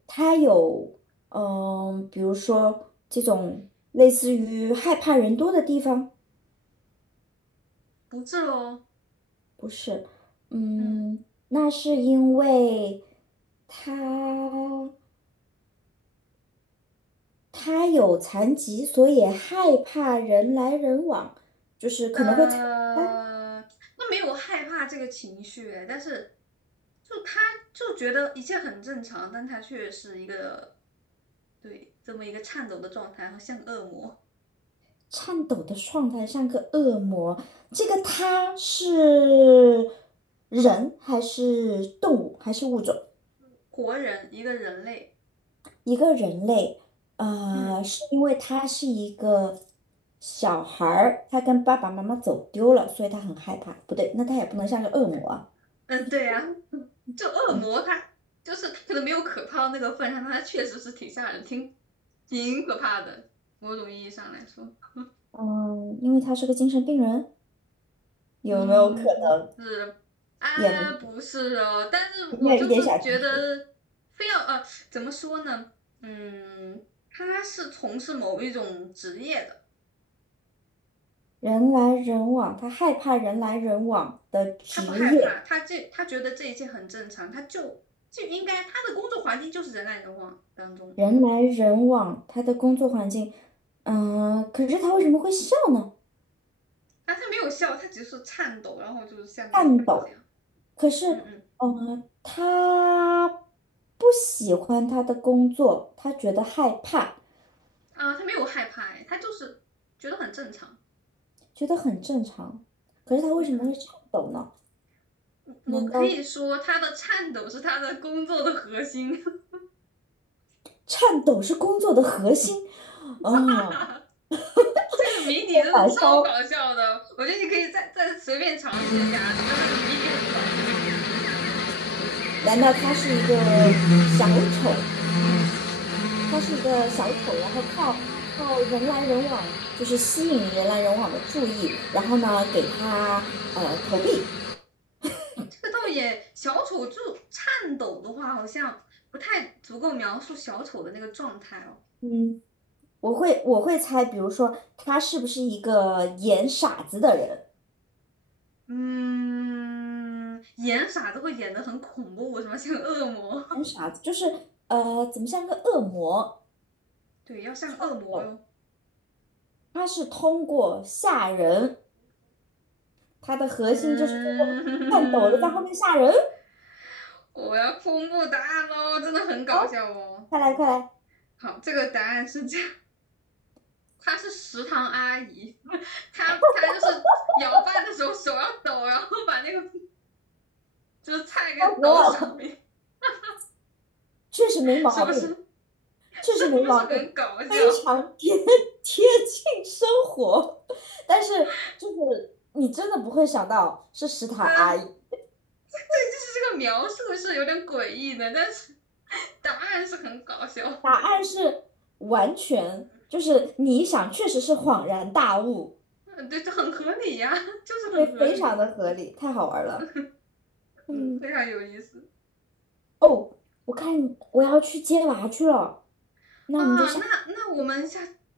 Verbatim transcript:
他有，嗯、比如说这种类似于害怕人多的地方，不是哦。不是，嗯，嗯，那是因为他他有残疾，所以害怕人来人往，就是可能会踩他。呃，那没有害怕这个情绪诶，但是就他就觉得一切很正常，但他却是一个对这么一个颤抖的状态，好像恶魔。颤抖的状态，像个恶魔。这个他是人还是动物还是物种？活人，一个人类。一个人类，呃，嗯，是因为他是一个小孩儿，他跟爸爸妈妈走丢了，所以他很害怕。不对，那他也不能像个恶魔啊。嗯，对呀、就恶嗯，魔他就是可能没有可怕到那个份上，但他确实是挺吓人，挺挺可怕的，某种意义上来说。嗯因为他是个精神病人，有没有可嗯，不能？是啊，也不是哦，但是我就有一点小是觉提示。得非要呃，怎么说呢？嗯，他是从事某一种职业的。人来人往，他害怕人来人往的他不职业。害怕，他这他觉得这一切很正常，他就就应该他的工作环境就是人来人往当中。人来人往，他的工作环境，嗯、可是他为什么会笑呢？啊，他没有笑，他只是颤抖，然后就是像个恶颤抖。魔这样。可是，嗯嗯。嗯、他不喜欢他的工作，他觉得害怕，啊，他没有害怕哎，他就是觉得很正常。觉得很正常。可是他为什么会嗯，颤抖呢？我可难道以说他的颤抖是他的工作的核心。颤抖是工作的核心？哦，这个谜底真的超搞笑的，我觉得你可以再再随便尝试一下，真的这个谜底很搞笑。难道他是一个小丑？他是一个小丑，然后靠靠人来人往，就是吸引人来人往的注意，然后呢给他呃投币。这个倒也小丑就颤抖的话，好像不太足够描述小丑的那个状态哦。嗯，我会我会猜，比如说他是不是一个演傻子的人？嗯，演傻子会演得很恐怖，什么像恶魔。演傻子就是呃怎么像个恶魔？对，要像恶魔哦。哟。他是通过吓人，他的核心就是通过颤抖的在后嗯，面吓人。我要公布答案喽，真的很搞好，笑哦。快来快来！好，这个答案是这样，她是食堂阿姨，她她就是舀饭的时候手要抖，然后把那个就是菜给抖死了，面。确实没毛病，是不是？确实是不是没毛病，很搞非笑？常贴贴近生活。但是就是你真的不会想到是食堂阿姨。嗯，对，就是这个描述是有点诡异的，但是答案是很搞笑。答案是完全就是你一想，确实是恍然大悟，嗯，对，这很合理呀，就是对，很合理。非常的合理，太好玩了。嗯，嗯，非常有意思。哦，我看我要去接娃去了，那我们就啊，下，那那我们下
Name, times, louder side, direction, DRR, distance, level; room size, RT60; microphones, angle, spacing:
voice 1, 0.1-0.9 1.3-2.8 3.1-3.6 3.9-6.1 9.6-10.0 10.5-11.2 11.5-12.9 13.7-14.9 17.5-21.3 21.8-22.5 23.0-23.1 35.1-37.5 37.7-39.9 40.5-43.0 45.9-46.7 47.2-49.5 50.2-53.6 54.0-55.4 57.5-57.6 65.4-67.2 68.4-69.5 70.6-70.9 72.4-73.0 81.4-84.1 84.3-85.3 91.0-93.3 93.9-95.9 99.5-100.0 100.8-101.1 101.6-103.3 104.0-107.1 111.6-112.5 113.1-113.8 114.1-114.4 115.7-116.1 120.9-123.7 124.3-126.2 132.4-133.7 134.1-134.8 136.3-137.9 138.4-143.2 143.6-144.2 145.0-145.4 152.0-152.3 153.0-154.6 154.9-157.4 163.5-164.3 164.7-166.3 167.8-168.2 169.7-171.7 173.3-174.5 174.9-176.3 179.5-179.7 180.3-180.8 186.3-186.5 186.8-187.6 191.6-192.2 194.3-195.2 196.2-197.0 197.5-201.5 201.8-202.2 202.5-204.8 205.9-206.0 210.8-211.5 212.0-212.8 213.1-215.7 218.0-219.8 220.9-221.2 223.0-223.2 223.8-225.7 226.5-226.9, equal, 20° right, 3 dB, 1.8 m, -22 dB
voice 2, 8.1-8.8 10.8-10.9 22.2-23.6 24.0-26.2 27.1-30.6 31.6-31.8 32.1-34.1 43.7-45.0 47.5-47.7 55.9-56.9 57.2-58.0 58.4-61.7 62.3-63.2 63.6-64.7 64.9-65.0 68.5-69.3 69.6-69.9 70.4-73.6 74.2-75.7 76.0-76.8 77.1-79.5 84.7-87.7 88.1-90.9 97.1-99.7 101.1-101.4 107.9-109.5 110.0-110.7 113.4-113.7 115.5-119.3 123.2-124.0 125.0-130.8 136.7-138.3 145.6-148.7 149.1-151.8 158.7-163.6 167.3-168.4 173.7-175.6 176.7-180.3 181.4-182.7 184.0-187.0 187.4-189.6 191.0-192.5 193.0-193.3 194.6-195.3 196.1-197.8 201.4-201.7 204.4-204.8 205.7-208.7 209.1-210.9 216.1-218.4 219.8-220.0 220.9-222.0 226.6-228.1, right 3 dB, 50° right, -3 dB, 1.7 m, -29 dB
sound 1, 128.7-144.5, left 2 dB, 50° left, 0.9 m, -26 dB
9.9 x 3.5 x 6.3 m, 0.30 s
head